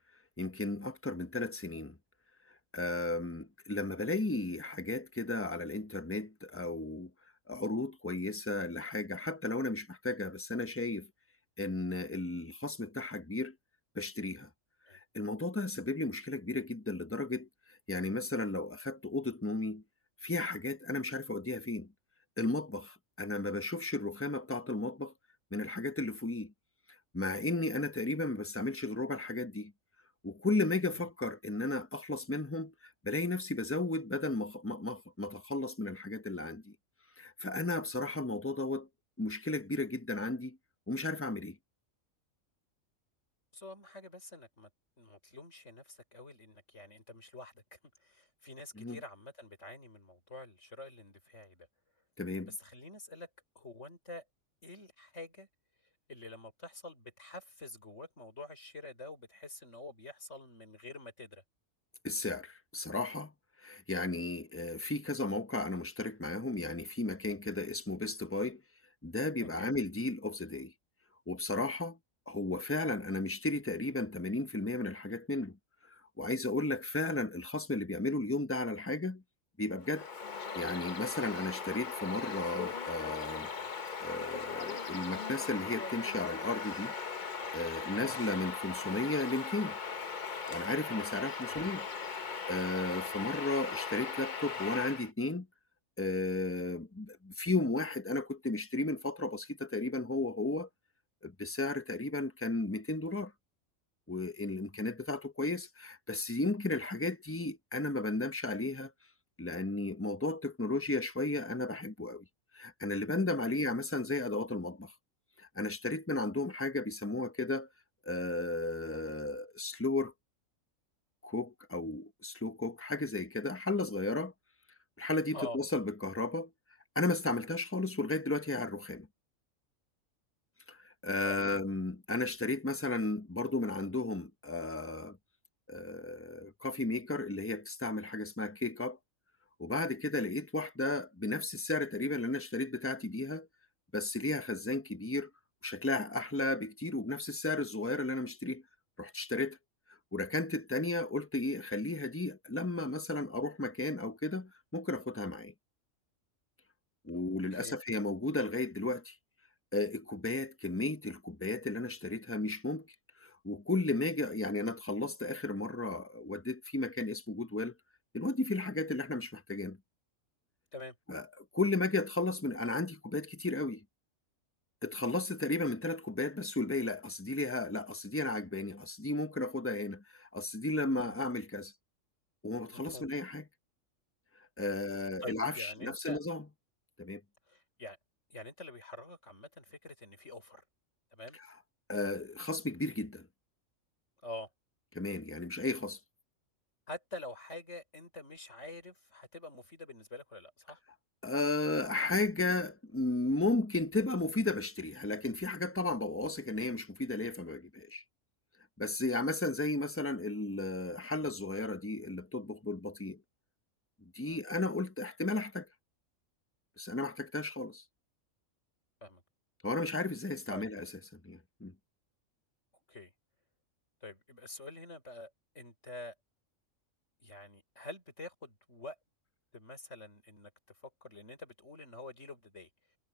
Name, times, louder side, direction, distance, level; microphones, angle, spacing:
voice 1, 0.4-2.0 2.7-7.1 7.5-11.1 11.6-13.5 13.9-14.5 14.9-17.5 17.9-19.8 20.2-21.9 22.4-25.1 25.5-26.5 27.1-29.7 30.2-36.7 37.2-38.9 39.2-40.6 40.9-41.6 48.8-49.0 52.2-52.5 62.0-63.3 63.6-68.6 69.0-70.7 71.3-72.0 72.3-75.6 75.9-79.2 79.6-80.1 80.5-83.5 84.0-86.9 87.5-89.8 90.5-91.8 92.1-95.5 96.0-100.7 101.2-103.3 104.1-108.9 109.4-112.2 112.5-114.9 115.4-117.7 118.0-120.1 121.2-124.3 125.0-126.5 126.9-129.1 130.7-135.2 135.7-139.0 139.6-143.5 143.9-145.3 145.6-148.6 149.0-149.6 150.1-155.5 157.0-159.1 159.7-162.9 163.2-167.7 168.1-169.8 171.1-173.8 174.8-181.7 182.4-183.4 184.6-186.4 187.0-187.2 191.9-193.3 194.9-196.0 201.2-208.0 208.8-213.2 214.1-215.7 216.8-217.8 219.6-221.7, left 2 dB, 10° left, 1.0 m, -34 dB
voice 2, 43.5-44.7 45.0-51.7 52.5-53.3 53.6-54.2 54.6-55.5 56.1-61.4 69.4-69.7 83.5-83.7 87.9-88.1 91.4-91.7 125.3-125.6 131.2-131.5 157.1-157.2 157.5-157.7 170.7-171.0 180.9-181.2 182.7-183.1 185.2-186.2 187.5-188.0 188.3-190.6 191.1-191.4 194.2-194.5 196.9-200.8 214.2-214.4 219.0-219.2 220.5-220.6 222.9-223.1 224.0-225.3 225.6-226.1 227.2-229.0 229.5-230.5 230.8-232.7, left 2 dB, 60° left, 5.6 m, -47 dB
Bird vocalization bird call bird song, 79.8-95.1, left 5 dB, 40° left, 1.0 m, -39 dB
omnidirectional pair, 1.4 m